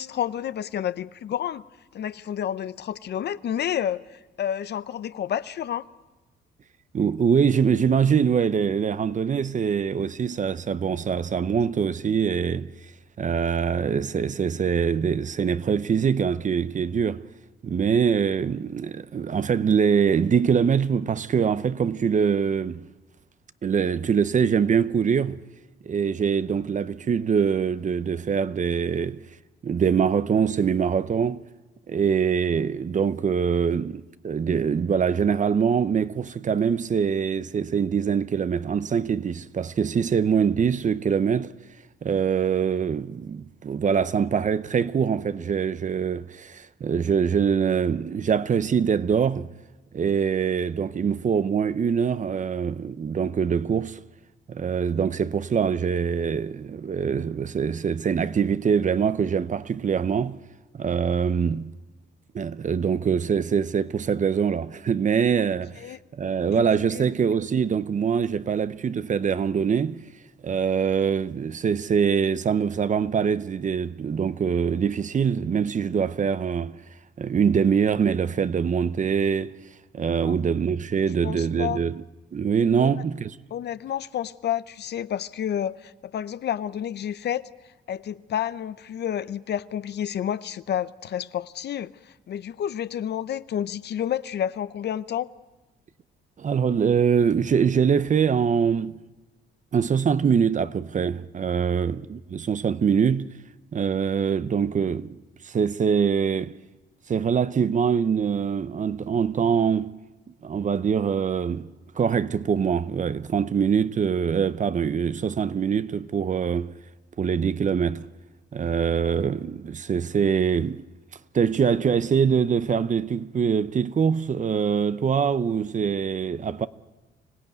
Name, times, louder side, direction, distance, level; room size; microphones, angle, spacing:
voice 1, 0.0-1.6 1.9-5.9 65.8-66.0 66.5-66.6 66.9-67.1 80.2-80.4 81.2-81.8 82.8-83.0 83.5-87.5 87.9-95.3, left 10 dB, 60° left, 0.7 m, -30 dB
voice 2, 6.9-12.7 13.2-17.2 17.6-22.9 23.6-25.5 25.9-29.2 29.6-31.4 31.9-41.5 42.0-49.5 49.9-54.0 54.5-60.4 60.7-61.7 62.3-70.1 70.4-76.8 77.2-79.5 79.9-82.0 82.3-83.3 96.4-99.0 99.7-103.3 103.7-105.2 105.4-106.5 107.1-110.0 110.4-111.7 111.9-116.7 117.2-118.1 118.5-120.8 121.3-126.7, right 7 dB, 40° right, 0.7 m, -24 dB
25.0 x 17.0 x 9.3 m
cardioid pair, 90°, 20 cm